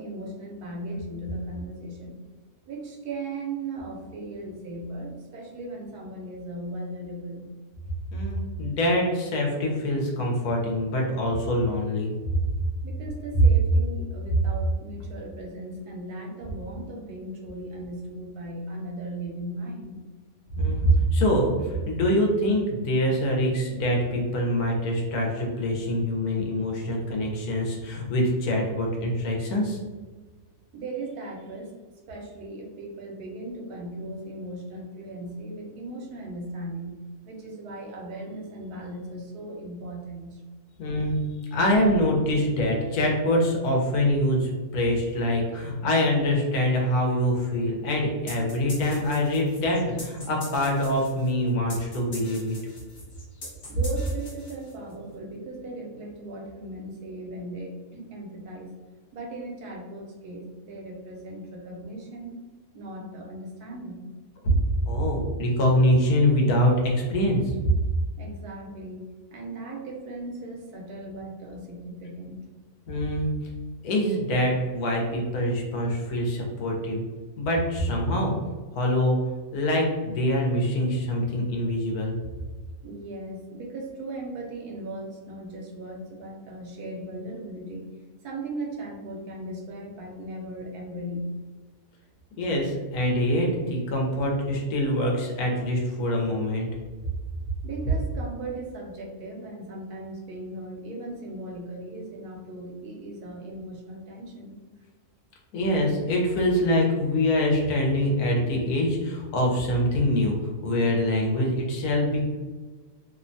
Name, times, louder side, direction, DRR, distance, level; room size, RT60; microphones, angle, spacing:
voice 1, 0.0-2.1 2.7-7.5 12.8-20.1 30.7-31.7 32.1-40.4 53.7-58.8 59.1-62.4 62.7-64.1 68.2-69.1 69.3-72.4 82.8-87.9 88.2-91.3 97.6-104.6, right 2 dB, 75° right, 0 dB, 1.1 m, -37 dB
voice 2, 8.1-12.1 20.6-29.8 40.8-41.2 41.5-52.6 64.4-64.6 64.9-67.5 72.9-73.3 73.8-77.0 77.4-78.4 78.7-79.2 79.5-82.2 92.4-96.7 105.5-112.2, left 1 dB, 75° left, 0 dB, 1.1 m, -24 dB
sound 1, 48.3-55.0, left 1 dB, 50° left, 1.0 m, -43 dB
3.0 x 2.1 x 2.5 m, 1.3 s
omnidirectional pair, 1.7 m